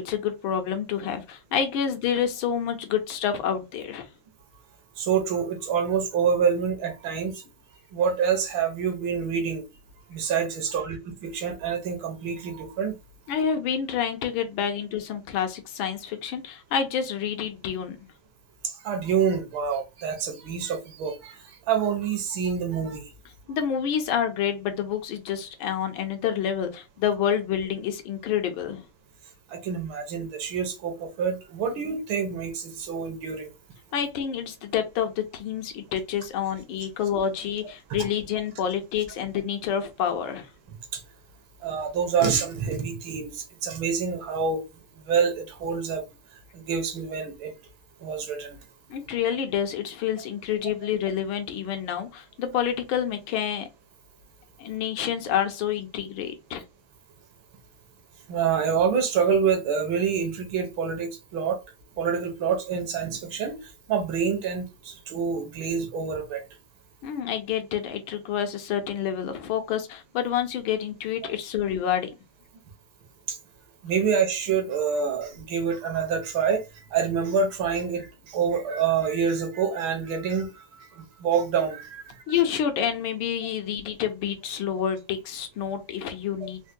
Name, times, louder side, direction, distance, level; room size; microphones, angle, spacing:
voice 1, 0.0-4.1 13.3-18.0 23.5-28.8 33.9-40.5 48.9-53.7 54.6-56.6 67.0-72.1 82.3-86.7, left 8 dB, 75° left, 1.5 m, -28 dB
voice 2, 5.0-7.4 7.9-9.6 10.1-12.9 13.3-13.4 18.6-21.4 21.7-23.1 29.5-33.5 38.0-38.1 40.9-41.0 41.6-44.6 45.0-46.0 46.5-47.5 48.0-48.6 58.3-61.6 62.0-66.4 73.3-73.4 73.8-82.2, right 6 dB, 70° right, 1.6 m, -27 dB
4.4 x 2.1 x 2.5 m
omnidirectional pair, 2.3 m